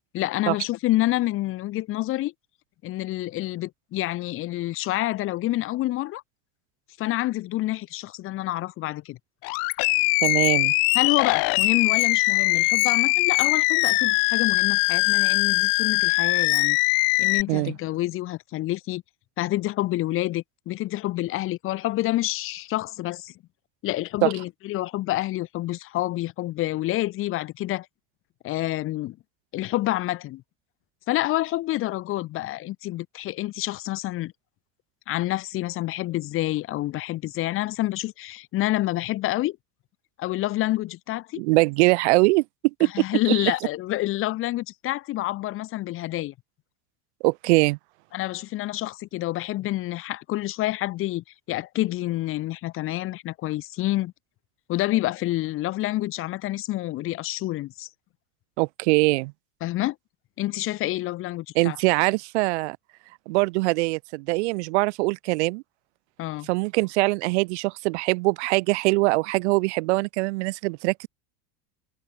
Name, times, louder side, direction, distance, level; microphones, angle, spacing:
voice 1, 0.1-2.3 2.8-6.2 7.0-9.2 10.9-16.8 17.2-19.0 19.4-23.3 23.8-27.9 28.4-29.2 29.5-30.4 31.1-34.3 35.1-39.6 40.2-41.4 42.8-46.3 48.1-54.1 54.7-57.9 59.6-59.9 60.4-61.8 66.2-66.5, left 16 dB, 40° left, 3.0 m, -28 dB
Animal, 9.4-17.4, left 40 dB or more, 55° left, 0.5 m, -21 dB
voice 2, 10.2-10.7 17.5-17.7 24.2-24.3 41.4-43.4 47.2-47.8 58.6-59.3 61.5-62.8 63.3-65.6 66.5-71.1, right 25 dB, 80° right, 1.2 m, -22 dB
cardioid pair, 170°, 34 cm